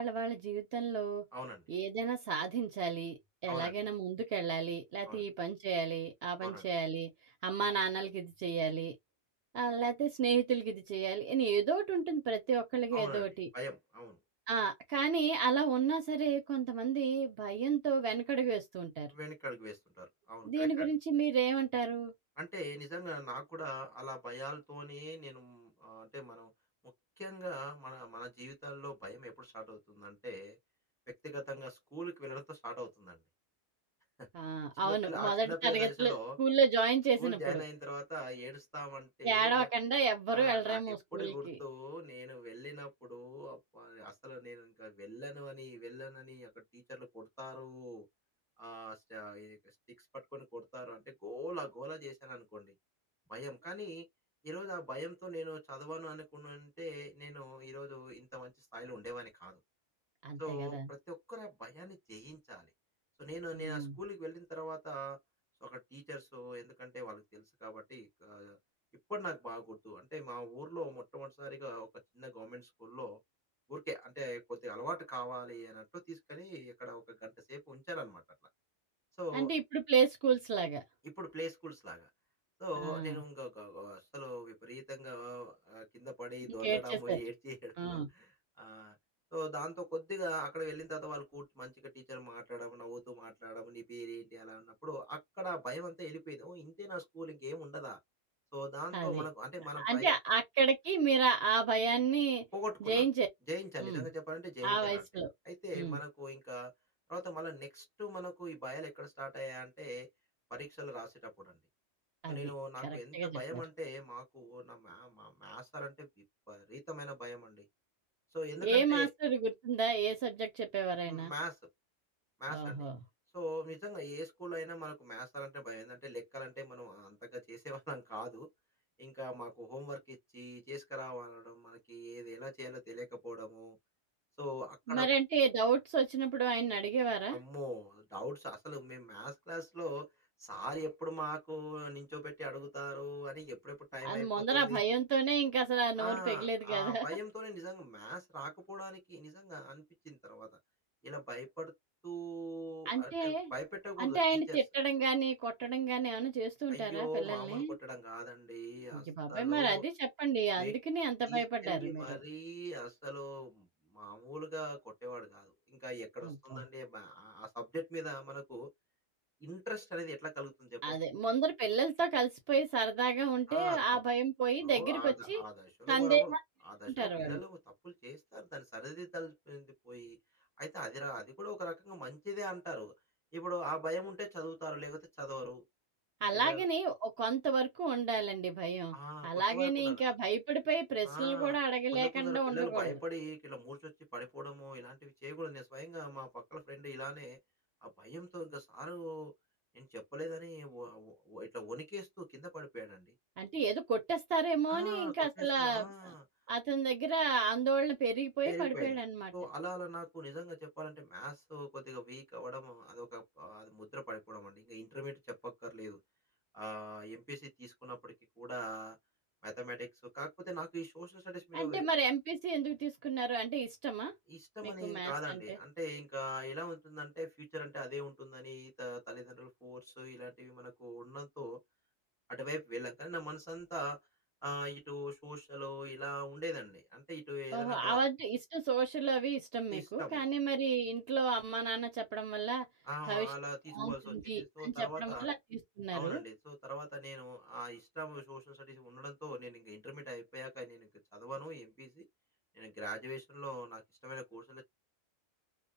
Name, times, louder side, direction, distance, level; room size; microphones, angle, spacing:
voice 1, 0.0-1.2 1.7-7.1 7.4-8.9 9.5-13.5 14.5-19.1 20.4-22.1 34.3-37.6 39.2-41.6 60.2-60.9 63.5-63.9 79.3-80.8 82.8-83.2 86.5-87.2 87.8-88.1 98.9-99.2 99.8-102.4 102.8-103.3 103.8-104.0 104.6-105.3 105.7-106.0 112.2-112.5 112.8-113.6 118.6-121.3 122.5-123.0 134.9-137.4 144.0-147.0 152.9-153.5 154.0-157.8 158.9-162.2 166.2-166.6 170.8-175.4 175.9-176.4 176.9-177.4 186.2-188.9 189.2-192.9 203.4-205.9 206.5-209.3 221.5-224.1 224.6-225.6 237.5-242.7 243.1-243.3 243.7-246.2, right 6 dB, 65° right, 0.8 m, -32 dB
voice 2, 1.3-1.6 3.5-3.8 5.0-5.2 6.4-6.7 12.9-13.3 13.5-14.2 19.1-20.9 22.4-26.5 27.2-30.6 31.1-33.2 34.2-34.3 34.8-36.4 37.2-39.7 40.3-48.1 48.6-49.6 50.1-52.7 53.3-54.1 54.4-59.6 60.4-62.7 63.2-65.2 65.6-68.6 69.1-71.9 72.1-73.2 73.7-78.2 79.2-79.5 81.0-82.1 82.6-88.3 88.6-89.0 89.3-98.0 98.5-100.1 102.5-103.0 103.5-105.0 105.4-106.7 107.1-110.1 110.5-111.6 112.3-116.1 116.5-117.6 118.3-119.1 121.0-121.6 122.4-122.9 123.3-128.5 129.0-133.8 134.4-135.1 137.3-140.1 140.4-144.8 146.0-150.5 151.0-151.7 152.0-154.6 156.7-159.8 160.6-160.7 161.2-168.7 169.4-171.0 173.5-174.0 174.6-176.3 176.6-177.6 177.8-180.2 180.6-182.9 183.3-185.6 186.3-186.6 188.9-190.1 191.0-191.6 191.9-197.4 197.8-199.3 199.7-203.1 204.7-206.2 208.4-209.0 209.3-216.0 216.5-219.0 219.4-221.9 224.3-231.6 232.3-234.0 234.4-238.0 239.7-240.3 242.8-245.3 245.9-252.0 252.5-254.6, equal, 5° left, 1.0 m, -43 dB
2.2 x 2.2 x 2.5 m
omnidirectional pair, 1.2 m